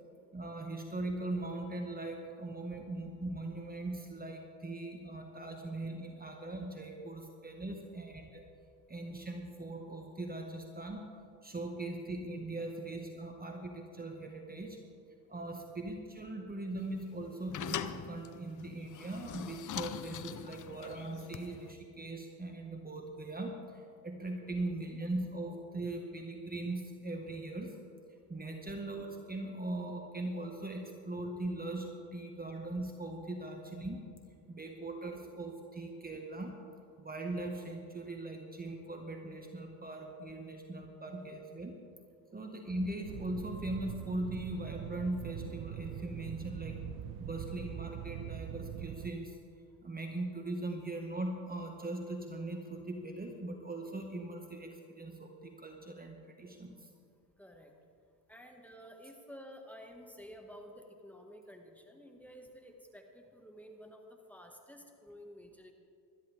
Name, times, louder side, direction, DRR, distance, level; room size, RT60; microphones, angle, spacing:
voice 1, 0.3-8.5 8.9-11.1 11.4-14.8 15.3-27.8 28.3-34.1 34.5-36.6 37.0-41.8 42.3-46.8 47.2-49.4 49.8-56.9, right 2 dB, 20° right, 2 dB, 1.8 m, -40 dB
sound 1, 16.8-21.7, left 10 dB, 40° left, 0.8 m, -42 dB
sound 2, 43.0-49.1, right 10 dB, 50° right, 0.8 m, -43 dB
voice 2, 57.4-57.7 58.3-65.7, equal, 5° left, 2 dB, 2.1 m, -52 dB
21.0 x 13.5 x 3.7 m, 2.5 s
hypercardioid pair, 70°, 48 cm